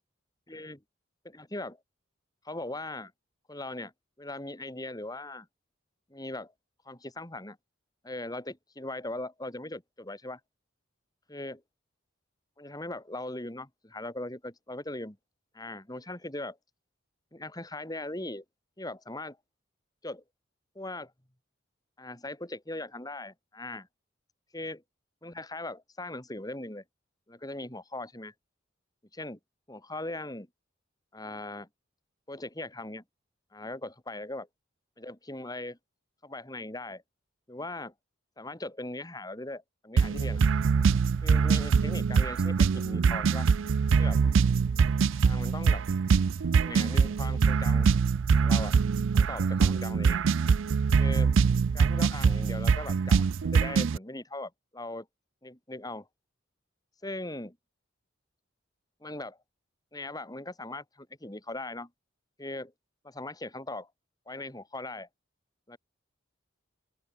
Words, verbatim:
คือเป็นแอปที่แบบเขาบอกว่าคนเราเนี่ยเวลามีไอเดียหรือว่ามีแบบความคิดสร้างสรรค์อ่ะเออเราจะคิดไว้แต่ว่าเราเราจะไม่จดจดไว้ใช่ป่ะคือมันจะทำให้แบบเราลืมเนาะสุดท้ายเราก็เราเราเราก็จะลืมอ่า Notion คือจะแบบเป็นแอปคล้ายๆไดอารี่ที่แบบสามารถจดพวกอ่าไซต์โปรเจกต์ที่เราอยากทำได้อ่าคือมันคล้ายๆแบบสร้างหนังสือมาเล่มหนึ่งเลยแล้วก็จะมีหัวข้อใช่ไหมอย่างเช่นหัวข้อเรื่องอ่าโปรเจกต์ที่อยากทำเนี้ยอ่าแล้วก็กดเข้าไปแล้วก็แบบมันจะพิมพ์อะไรเข้าไปข้างในได้หรือว่าสามารถจดเป็นเนื้อหาเราได้ด้วยแบบเนื้อหาที่เรียนอะคือมันเป็นเทคนิคการเรียนที่เป็นอีกมีพอใช่ป่ะที่แบบอ่ามันต้องแบบยังไงนะดึงความทรงจำเราอะคำตอบจากความทรงจำเลยคือการที่เราอ่านอย่างเดียวแล้วก็แบบจำมันจะได้ผลไม่ดีเท่าแบบเรานึกนึกเอาซึ่งมันแบบในแอปแบบมันก็สามารถทำ active recall ได้เนาะคือเราสามารถเขียนคำตอบไว้ในหัวข้อได้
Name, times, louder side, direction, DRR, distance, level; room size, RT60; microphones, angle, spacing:
voice 1, 0.5-0.8 1.2-1.8 2.4-3.1 3.5-3.9 4.2-5.5 6.1-6.5 6.8-7.6 8.0-10.4 11.3-11.6 12.6-15.2 15.5-16.6 17.3-18.4 18.8-19.4 20.0-20.2 20.7-21.1 22.0-23.9 24.5-24.8 25.2-26.8 27.3-28.3 29.1-29.4 29.7-30.5 31.1-31.7 32.3-33.0 33.5-34.5 35.0-35.8 36.2-37.0 37.5-37.9 38.4-40.4 41.2-43.5 44.0-44.2 45.2-45.8 46.6-47.9 48.4-48.8 49.1-50.2 51.0-51.3 51.7-55.1 55.4-56.1 57.0-57.6 59.0-59.4 59.9-61.9 62.4-62.7 63.0-63.9 64.3-65.1 65.7-65.8, left 2 dB, 20° left, 3.0 m, -39 dB
sound 1, 40.0-54.0, right 5 dB, 80° right, 0.4 m, -24 dB
open air
head